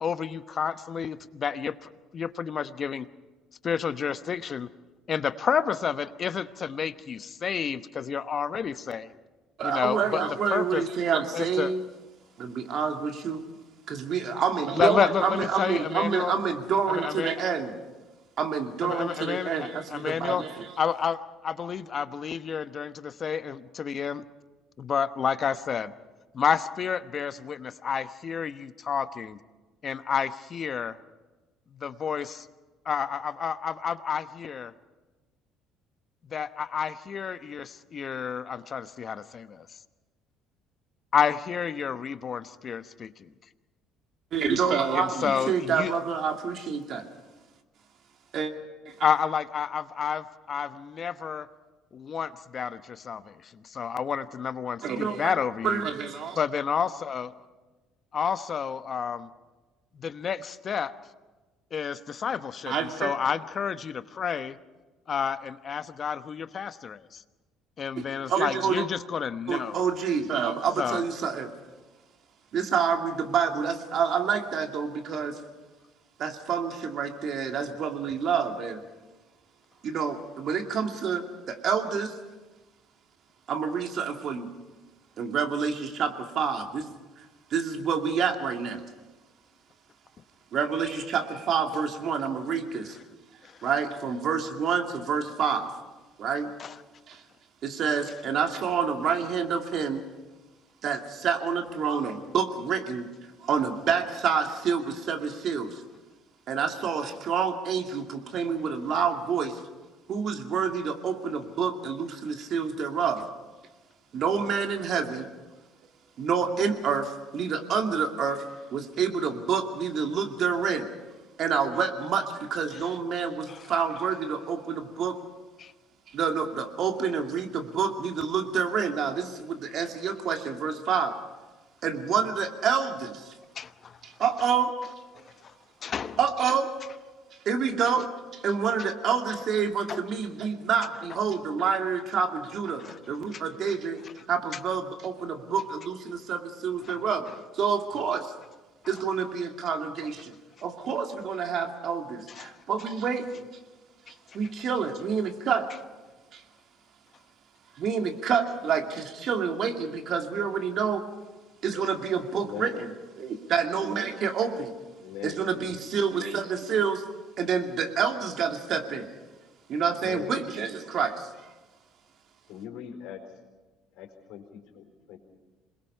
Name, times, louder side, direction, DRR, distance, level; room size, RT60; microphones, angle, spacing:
voice 1, 0.0-3.1 3.6-4.7 5.1-9.1 9.6-10.2 10.5-10.8 11.3-11.7 14.7-16.3 16.9-17.3 18.8-20.4 20.8-24.2 24.8-25.9 26.3-29.4 29.8-31.0 31.8-32.5 32.8-34.7 36.3-39.7 41.1-43.3 44.9-45.9 49.0-51.5 51.9-55.8 56.4-57.3 58.1-59.3 59.9-60.9 61.7-64.6 65.1-67.2 67.8-69.8 70.8-71.0 93.4-93.5 96.6-96.7 122.7-122.9 123.5-123.7 125.6-125.7 133.5-134.0 135.8-136.2 139.9-140.0 142.8-143.0 143.3-143.4 146.8-147.0 152.3-152.5, left 7 dB, 45° left, 12 dB, 1.0 m, -30 dB
voice 2, 9.6-11.8 12.4-13.4 13.9-17.7 18.4-20.8 44.3-47.0 48.3-48.5 48.9-49.1 54.8-55.3 55.6-56.4 62.7-63.2 68.0-68.9 69.5-71.5 72.5-75.4 76.2-78.8 79.8-82.2 83.5-84.5 85.2-87.2 87.5-88.8 90.5-93.0 93.6-95.7 96.2-96.5 97.1-97.2 97.6-100.0 100.8-103.1 103.4-105.8 106.5-109.6 110.1-113.2 114.1-115.3 116.2-120.9 121.4-125.2 126.1-131.1 131.8-133.3 134.0-134.7 135.2-135.3 136.2-136.7 137.4-138.1 138.3-144.0 144.3-147.2 147.5-148.3 148.9-150.3 150.6-153.5 154.3-155.7 156.3-156.4 157.8-161.0 161.6-162.9 163.2-164.7 165.2-167.0 167.4-169.1 169.7-171.3, right 6 dB, 55° right, 4 dB, 2.5 m, -28 dB
voice 3, 162.4-162.9 165.0-165.8 170.0-170.4 172.5-173.2 173.9-175.2, left 10 dB, 70° left, 3 dB, 4.2 m, -41 dB
27.5 x 21.0 x 5.7 m, 1.2 s
hypercardioid pair, 60°, 0 cm